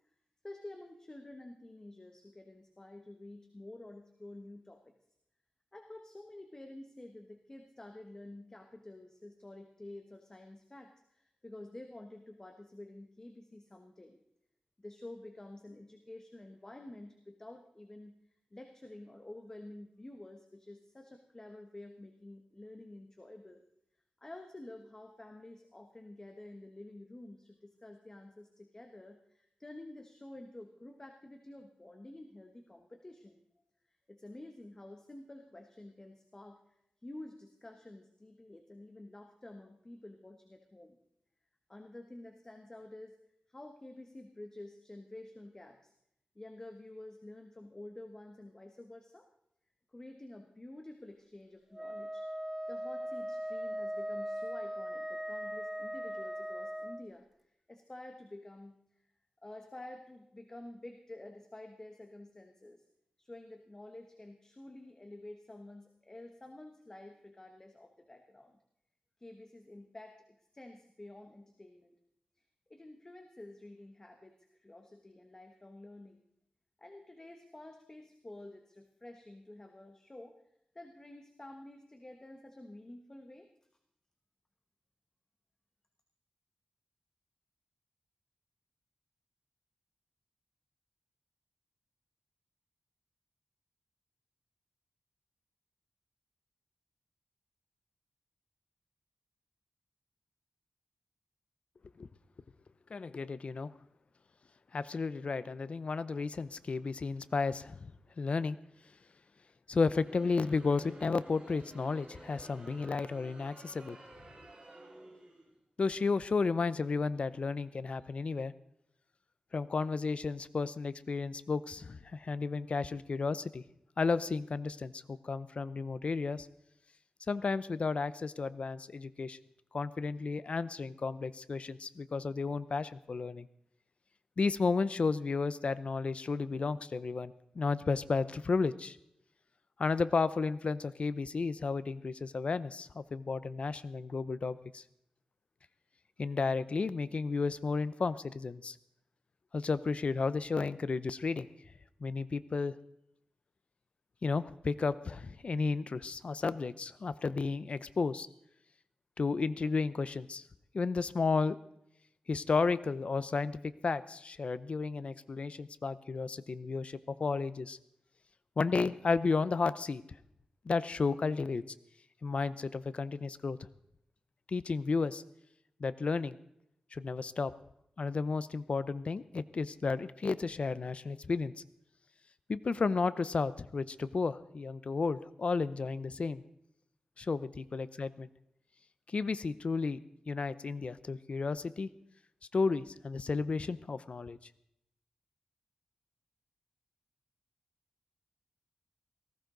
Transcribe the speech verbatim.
especially among children and teenagers who get inspired to read more or explore new topics. I've heard so many parents say that the kids started learning capitals, historic dates, or science facts because they wanted to participate in K B C someday. The show becomes an educational environment without even lecturing or overwhelming viewers, which is such a clever way of making learning enjoyable. I also love how families often gather in the living rooms to discuss the answers together, turning the show into a group activity of bonding and healthy competition. It's amazing how a simple question can spark huge discussions, debates, and even laughter among people watching at home. Another thing that stands out is how K B C bridges generational gaps. Younger viewers learn from older ones and vice versa, creating a beautiful exchange of knowledge. The hot seat stream has become so iconic that countless individuals across India aspire to become uh, aspire to become big d- uh, despite their circumstances, showing that knowledge can truly elevate someone's else someone's life regardless of the background. K B C's impact extends beyond entertainment. It influences reading habits, curiosity, and lifelong learning. And in today's fast paced world, it's refreshing to have a show that brings families together in such a meaningful way. Kind of get it, you know. Absolutely right. And I think one of the reasons K B C inspires learning so effectively is because it never portrays knowledge as something elite or inaccessible. Though show, show reminds everyone that learning can happen anywhere, from conversations, personal experience, books, and even casual curiosity. I love seeing contestants who come from remote areas, sometimes without access to advanced education, confidently answering complex questions because of their own passion for learning. These moments shows viewers that knowledge truly belongs to everyone, not just by privilege. Another powerful influence of K B C is how it increases awareness of important national and global topics, indirectly making viewers more informed citizens. Also appreciate how the show encourages reading. Many people, you know, pick up any interests or subjects after being exposed to intriguing questions. Even the small historical or scientific facts shared during an explanation spark curiosity in viewership of all ages. One day I'll be on the hot seat. That show cultivates a mindset of a continuous growth, teaching viewers that learning should never stop. Another most important thing it is that it creates a shared national experience. People from north to south, rich to poor, young to old, all enjoying the same show with equal excitement. K B C truly unites India through curiosity, stories, and the celebration of knowledge.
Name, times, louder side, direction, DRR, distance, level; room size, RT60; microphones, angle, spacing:
voice 1, 0.4-4.9 5.7-14.2 14.8-18.1 18.5-23.6 24.2-33.4 34.1-41.0 41.7-43.2 43.5-45.9 46.3-49.3 49.9-52.2 52.7-57.3 57.7-59.0 59.4-62.8 63.2-68.6 69.2-71.9 72.7-74.3 74.6-76.2 76.8-80.4 80.7-83.5, left 1 dB, 25° left, 4 dB, 1.4 m, -50 dB
Wind instrument woodwind instrument, 51.7-57.0, equal, 10° right, 0.5 m, -39 dB
voice 2, 102.9-103.7 104.7-107.9 108.2-108.6 109.7-114.0 115.8-118.5 119.5-123.6 124.0-126.5 127.3-129.4 129.7-133.5 134.4-139.0 139.8-144.8 146.2-148.8 149.5-151.5 152.0-152.8 154.2-158.3 159.2-160.4 160.7-161.6 162.3-167.8 168.6-170.0 170.6-171.6 172.2-173.6 174.5-175.2 175.8-176.4 176.9-177.5 178.0-181.5 182.5-186.4 187.2-188.3 189.1-190.0 190.3-191.9 192.5-194.4, left 4 dB, 50° left, 15 dB, 0.6 m, -33 dB
Crowd, 109.8-115.5, right 2 dB, 40° right, 4.4 m, -53 dB
18.5 x 15.0 x 3.9 m, 0.76 s
wide cardioid pair, 95°, 3 cm